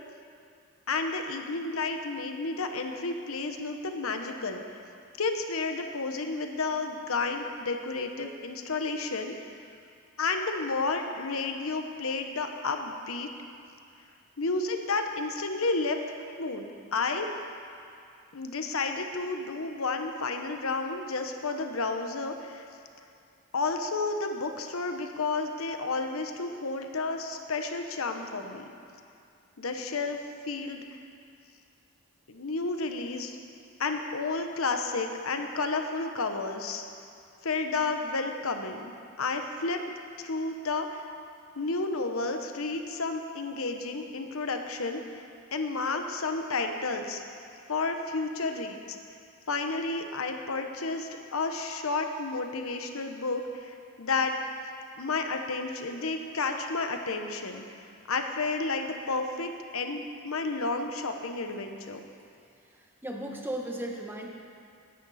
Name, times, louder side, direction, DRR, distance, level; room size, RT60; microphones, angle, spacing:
voice 1, 0.9-4.6 5.2-9.3 10.2-13.3 14.4-16.0 16.4-17.3 18.3-22.6 23.5-28.6 29.6-30.8 32.3-33.4 33.8-36.8 37.4-41.1 41.6-47.2 47.7-49.0 49.5-54.4 55.0-57.6 58.1-62.0, left 3 dB, 80° left, 5 dB, 1.0 m, -31 dB
voice 2, 63.0-64.3, right 1 dB, 10° right, 0 dB, 1.2 m, -35 dB
17.0 x 11.0 x 4.2 m, 2.5 s
head